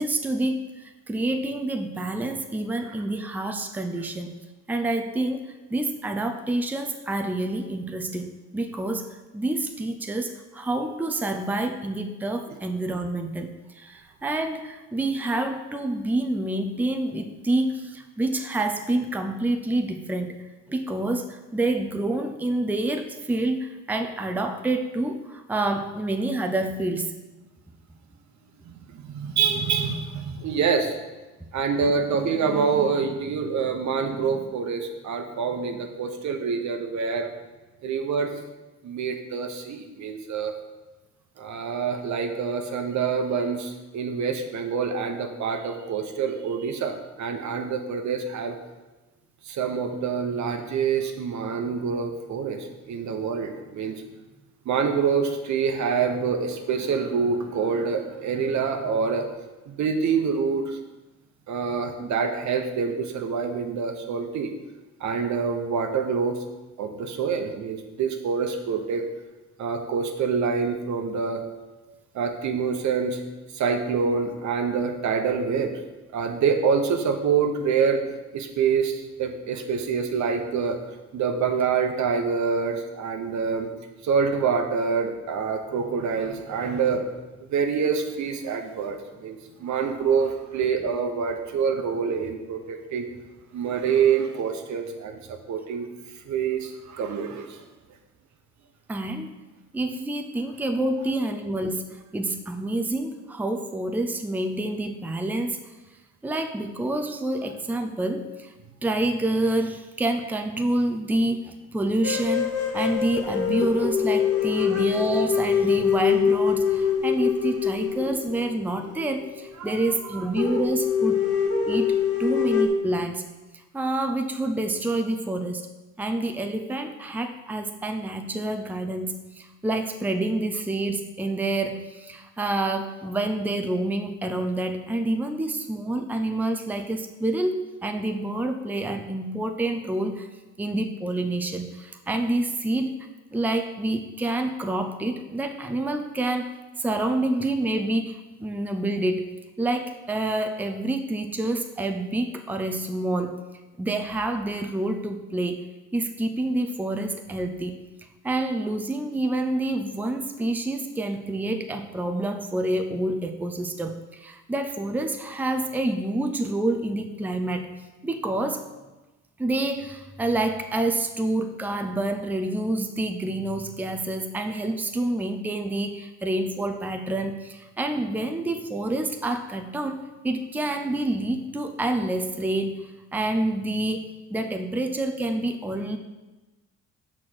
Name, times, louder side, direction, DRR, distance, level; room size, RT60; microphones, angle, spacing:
voice 1, 0.0-4.4 4.7-20.4 20.7-27.1 98.9-99.4 99.7-105.6 106.2-108.5 108.8-112.5 112.7-121.2 121.7-123.3 123.7-125.7 126.0-140.3 140.6-142.9 143.3-153.4 153.8-155.6 155.9-157.8 158.2-167.7 168.0-168.6 169.4-186.0, right 2 dB, 5° right, 6 dB, 0.6 m, -28 dB
voice 2, 28.7-31.0 31.5-37.3 37.8-38.3 38.8-40.5 41.4-48.6 49.4-54.0 54.6-59.3 59.7-60.8 61.5-64.5 65.0-66.4 66.8-69.0 69.6-71.4 72.1-73.2 73.5-75.7 76.1-78.0 78.3-80.8 81.1-83.7 84.0-87.0 87.5-93.1 93.5-95.9 96.3-97.6 114.6-114.9 119.6-119.9 120.1-120.2, right 6 dB, 70° right, 5 dB, 1.0 m, -26 dB
haunted canyon flute, 112.0-119.3 119.7-119.8 120.0-120.1 120.4-122.7, left 7 dB, 50° left, 1.1 m, -24 dB
6.0 x 4.4 x 6.4 m, 1.1 s
cardioid pair, 90°, 30 cm